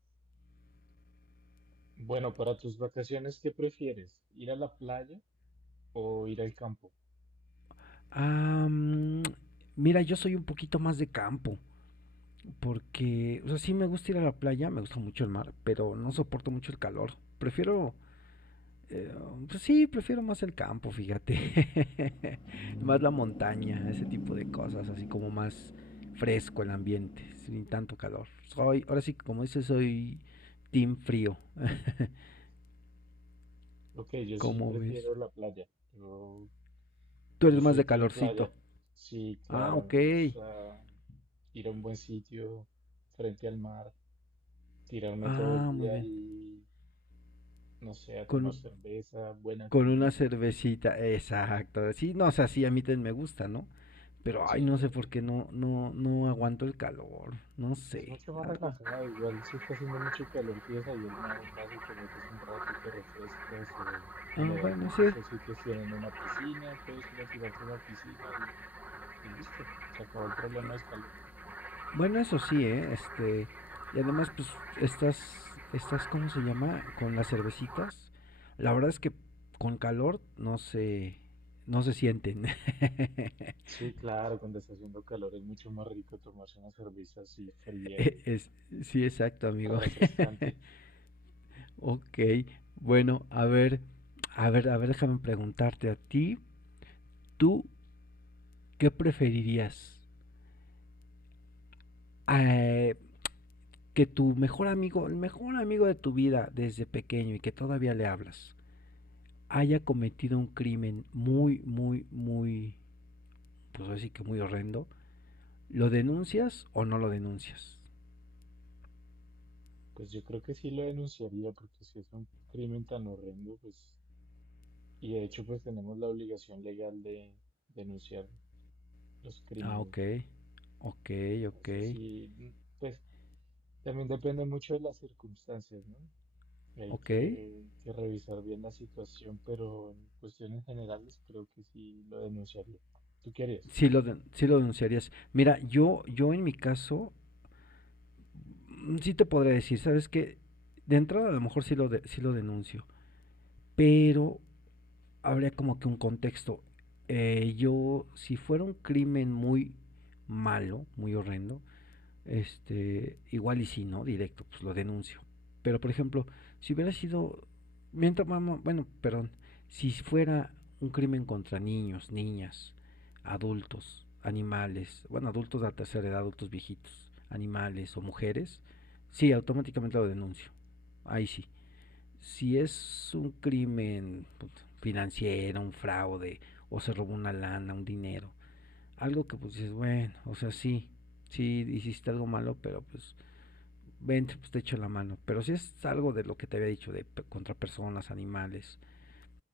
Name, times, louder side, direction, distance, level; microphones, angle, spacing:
voice 1, 2.0-5.2 5.9-6.8 33.9-35.6 35.9-36.5 37.5-38.5 39.0-40.9 41.5-42.6 43.2-43.9 44.9-46.6 47.8-50.1 54.6-54.9 57.9-64.1 64.3-65.2 65.6-68.5 69.2-69.7 70.0-71.1 83.7-88.2 89.6-90.4 120.0-122.3 122.5-123.9 125.0-127.3 127.8-128.4 129.2-129.9 131.5-132.5 132.8-133.0 133.8-136.1 136.8-141.5 141.7-142.8 143.2-143.7, right 2 dB, 25° right, 0.9 m, -40 dB
voice 2, 7.8-9.3 9.8-11.6 12.4-17.1 17.4-17.9 18.9-25.6 26.2-30.2 30.7-32.3 34.4-34.9 37.4-38.3 39.5-40.4 45.2-46.0 48.3-48.6 49.7-53.7 54.2-58.1 58.6-58.7 64.3-65.1 71.9-73.5 73.9-75.4 75.7-77.9 78.6-79.1 79.6-81.1 81.7-83.9 88.0-88.4 88.7-89.9 90.2-90.5 91.5-93.9 94.3-96.4 97.4-97.6 98.8-99.9 102.3-103.0 104.0-108.5 109.5-112.7 113.7-114.8 115.7-117.7 129.6-130.2 130.8-132.0 137.1-137.4 143.8-147.1 148.5-150.3 150.9-152.8 153.8-154.4 155.2-156.6 157.1-159.7 160.3-161.6 162.3-164.3 164.6-165.2 165.6-166.4 166.6-167.4 167.9-169.3 169.7-170.5 170.8-172.7 173.2-174.0 174.2-177.0 177.3-178.6 179.1-180.5 181.0-181.4 182.2-184.5 184.8-188.3 189.0-190.9 191.3-193.1 194.0-197.0 197.3-198.7, left 2 dB, 45° left, 0.9 m, -31 dB
sound 1, 22.0-27.6, left 2 dB, 25° left, 0.5 m, -42 dB
sound 2, 58.8-77.9, right 1 dB, 10° right, 1.9 m, -45 dB
head